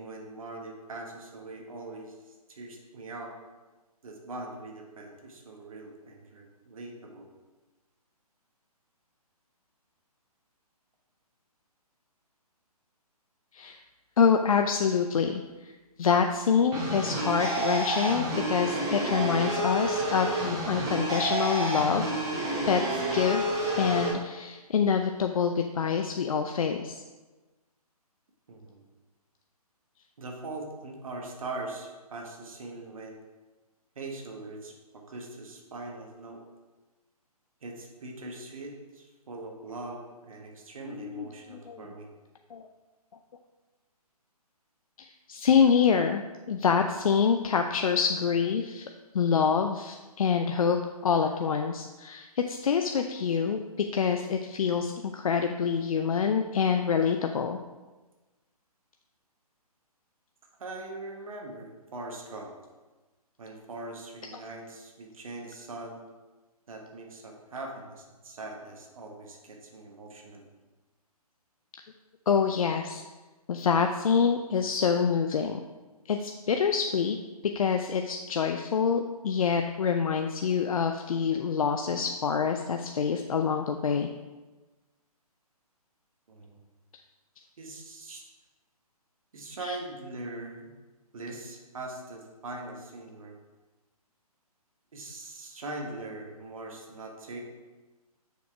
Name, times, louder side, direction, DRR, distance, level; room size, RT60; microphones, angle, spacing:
voice 1, 0.0-3.3 4.0-7.3 28.5-28.8 30.2-33.2 33.9-36.4 37.6-42.1 60.6-62.5 63.4-66.0 66.7-70.5 86.3-86.6 87.6-88.2 89.3-90.7 91.1-93.3 94.9-97.4, right 2 dB, 60° right, 1 dB, 1.5 m, -41 dB
voice 2, 14.2-15.7 16.0-22.2 22.7-23.4 23.8-27.0 40.8-41.8 42.5-42.7 45.3-46.2 46.5-48.9 49.1-50.8 51.0-57.6 72.3-73.0 73.5-75.6 76.1-77.2 77.5-84.1 89.6-89.8, left 6 dB, 60° left, 5 dB, 0.5 m, -26 dB
sound 1, 16.7-24.1, right 1 dB, 20° right, 1.6 m, -29 dB
6.8 x 4.8 x 4.6 m, 1.2 s
figure-of-eight pair, 145°, 20 cm